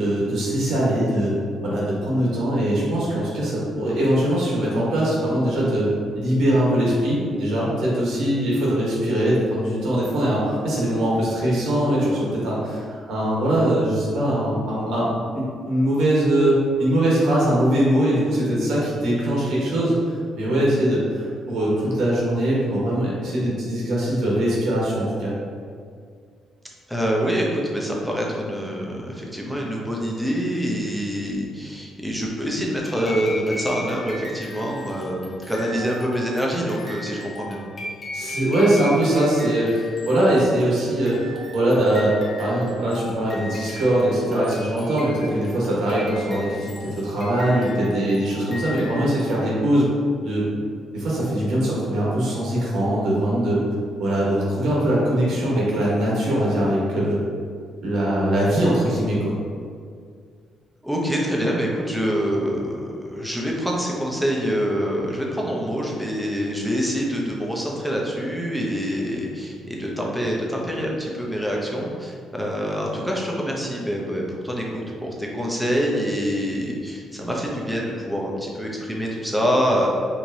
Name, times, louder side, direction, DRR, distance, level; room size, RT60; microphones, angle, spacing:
voice 1, 0.0-1.3 1.6-15.1 15.6-25.3 38.1-41.2 41.5-49.9 50.2-50.4 50.9-53.6 54.0-57.2 57.8-59.3, right 1 dB, 80° right, -6 dB, 1.2 m, -21 dB
voice 2, 26.9-37.6 60.8-79.9, equal, ahead, -2 dB, 0.7 m, -25 dB
sound 1, 32.8-49.9, left 1 dB, 35° left, 0.9 m, -37 dB
4.5 x 2.9 x 2.7 m, 2.1 s
cardioid pair, 90°, 0 cm